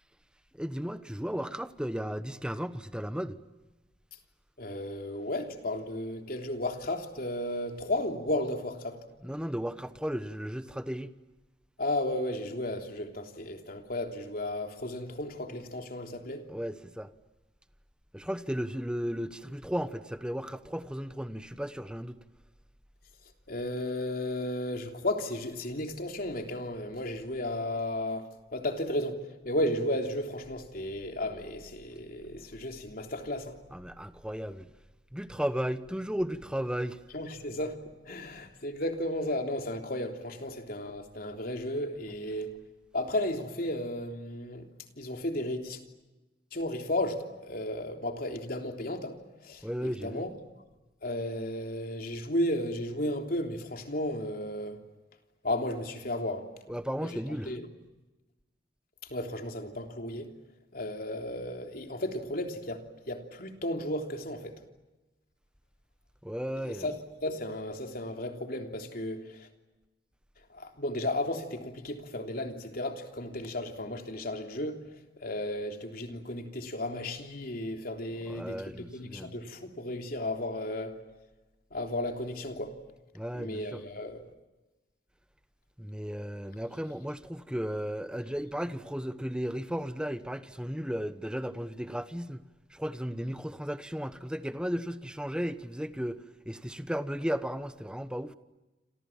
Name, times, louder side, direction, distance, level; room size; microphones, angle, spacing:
voice 1, 0.5-3.4 9.2-11.1 16.5-17.1 18.1-22.2 33.7-34.7 35.1-37.0 49.6-50.2 56.7-57.5 66.2-66.9 78.3-79.3 83.1-83.8 85.8-92.4 92.7-98.3, equal, 5° right, 1.1 m, -35 dB
voice 2, 4.6-9.0 11.8-16.5 23.5-29.2 29.4-33.6 37.1-37.7 38.0-42.5 42.9-44.7 45.0-45.8 46.5-50.3 51.0-54.8 55.4-56.4 57.0-57.7 59.1-60.3 60.7-64.6 66.6-67.0 67.2-69.5 70.5-74.8 75.2-81.0 81.7-82.7 83.3-84.2, left 1 dB, 55° left, 3.4 m, -34 dB
29.0 x 27.0 x 7.4 m
head